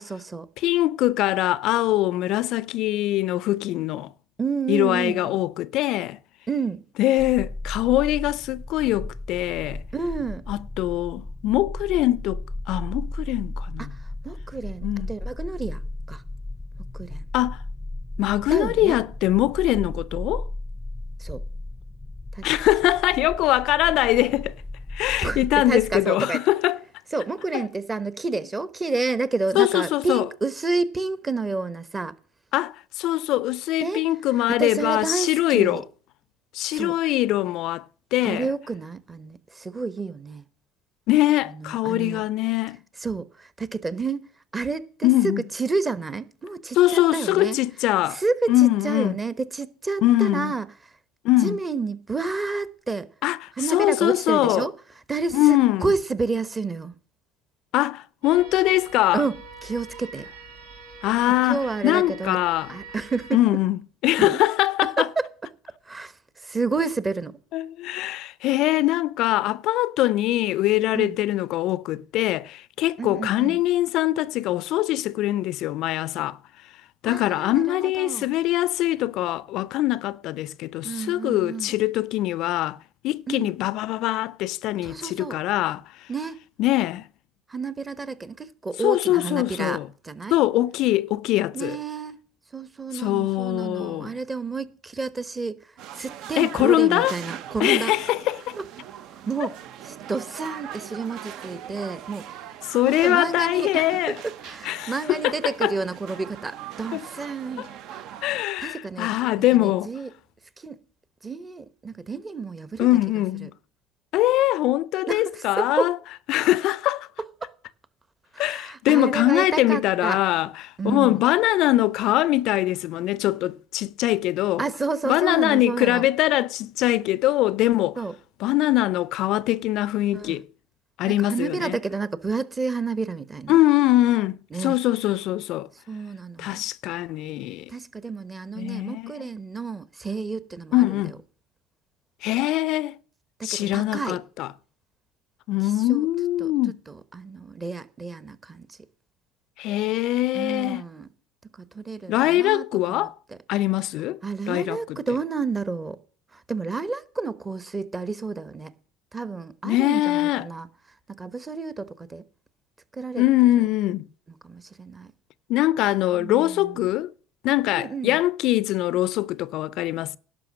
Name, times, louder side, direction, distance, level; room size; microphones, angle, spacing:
voice 1, 0.0-0.5 4.4-5.4 6.5-6.8 9.9-10.4 13.8-14.0 14.2-15.8 16.1-16.2 16.9-17.3 18.5-19.0 21.2-21.4 22.3-22.5 25.2-26.4 27.1-32.1 33.8-34.1 34.5-35.8 36.7-37.0 38.2-40.4 41.5-42.2 43.0-44.2 44.5-47.6 48.1-50.7 51.4-53.1 53.6-54.7 55.1-56.9 59.1-60.3 61.2-62.4 62.7-63.4 64.2-64.4 65.2-65.3 65.9-66.2 66.4-67.4 70.9-71.2 73.0-73.6 77.0-78.3 80.8-81.8 83.3-83.5 84.8-85.4 86.1-86.4 87.5-89.8 90.0-90.3 91.5-92.2 92.5-95.6 95.9-97.9 98.6-98.7 99.3-99.6 99.8-102.3 102.8-103.8 104.4-107.7 108.6-109.1 109.4-110.1 110.6-110.8 111.2-112.9 113.4-113.5 115.1-115.2 115.6-115.9 117.4-117.5 118.3-120.2 120.8-121.2 124.6-126.1 128.0-128.1 130.1-130.4 131.1-133.6 134.5-134.7 135.9-136.6 137.7-141.0 143.4-144.2 145.6-146.1 146.4-146.5 146.9-148.8 150.3-151.1 151.5-153.1 154.2-156.0 156.3-158.7 159.1-160.7 161.1-162.2 162.9-163.2 164.4-165.1 166.1-166.9 167.7-168.2, right 4 dB, 20° right, 1.1 m, -30 dB
voice 2, 0.6-4.1 4.7-6.2 7.0-9.8 10.5-13.9 14.8-15.1 17.3-17.6 18.2-20.5 22.4-24.6 24.9-26.8 27.5-27.6 29.5-30.3 32.5-35.8 36.5-37.9 38.1-38.5 41.1-42.8 45.0-45.4 46.7-48.2 48.5-49.1 50.0-50.5 51.2-51.6 53.2-54.7 55.3-55.8 57.7-59.2 61.0-62.8 63.3-65.1 67.5-76.4 77.0-82.8 83.0-86.1 86.6-87.1 88.8-89.9 90.3-91.8 92.9-94.2 96.4-97.2 97.6-98.6 102.6-104.2 104.6-105.7 106.9-107.0 107.6-107.7 108.2-109.9 112.8-113.5 114.1-116.0 116.3-117.1 118.4-124.6 125.0-128.0 128.4-130.4 131.0-131.8 133.5-135.7 136.4-137.7 138.6-139.3 140.7-141.1 142.2-143.0 143.4-144.5 145.5-146.8 149.6-150.8 152.1-153.1 153.5-154.2 154.5-155.0 159.6-160.5 163.2-164.1 165.5-167.1 167.4-170.2, left 15 dB, 60° left, 0.4 m, -22 dB
sound 1, 7.2-26.0, left 2 dB, 5° left, 0.7 m, -35 dB
sound 2, 58.2-63.4, right 3 dB, 80° right, 2.2 m, -44 dB
sound 3, 95.8-108.4, right 10 dB, 60° right, 0.9 m, -41 dB
11.5 x 5.8 x 7.5 m
hypercardioid pair, 80°, 0 cm